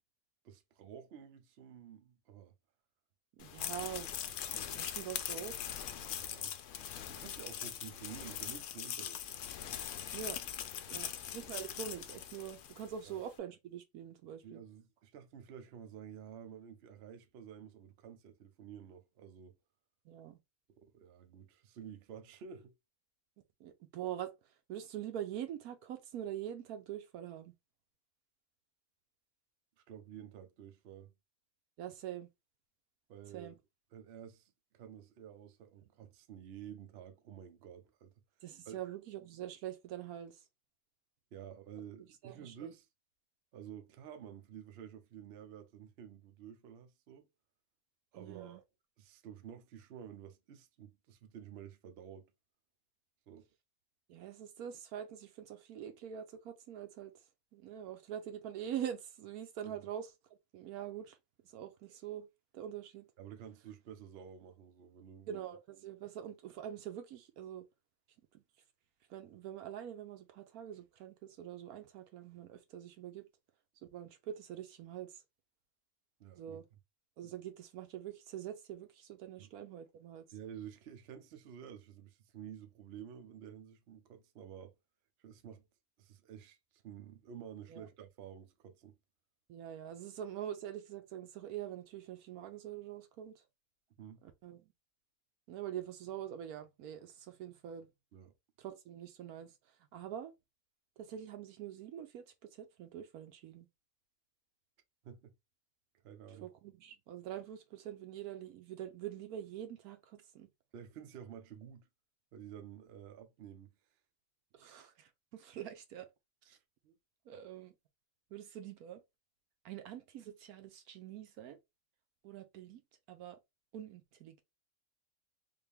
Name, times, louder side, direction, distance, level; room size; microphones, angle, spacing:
voice 1, 0.4-2.5 6.1-6.6 6.9-9.2 10.9-11.1 13.0-13.2 14.4-19.6 20.7-22.8 29.8-31.1 33.1-33.6 33.9-38.1 38.7-38.8 41.3-42.9 43.5-47.3 48.1-48.6 49.0-52.3 53.3-53.4 59.6-59.8 63.2-65.3 76.2-76.6 79.4-79.5 80.3-84.8 85.2-85.6 86.0-89.0 94.0-94.2 98.1-98.3 105.0-105.3 106.0-106.5 110.7-111.9 112.3-113.7 116.5-117.0, right 9 dB, 60° right, 0.7 m, -51 dB
sound 1, 3.4-12.9, left 9 dB, 70° left, 0.8 m, -41 dB
voice 2, 3.4-4.1 4.7-5.6 10.1-10.4 10.9-14.6 20.1-20.4 23.6-24.3 24.7-27.5 31.8-32.3 33.3-33.6 38.4-40.4 42.0-42.7 48.1-48.6 54.1-57.1 57.5-60.1 60.5-61.2 61.5-62.3 62.5-63.1 65.3-67.7 68.3-68.4 69.1-73.3 73.9-75.1 76.4-76.7 77.2-80.2 87.7-87.9 89.5-93.4 94.2-94.6 95.5-97.9 98.6-99.5 99.9-100.3 101.0-102.2 102.5-103.7 106.4-110.5 114.5-116.1 116.5-116.6 117.3-117.7 118.3-119.0 119.6-121.6 122.2-122.8 123.1-123.4 123.7-124.4, right 10 dB, 75° right, 1.1 m, -44 dB
3.5 x 2.5 x 3.3 m
omnidirectional pair, 1.6 m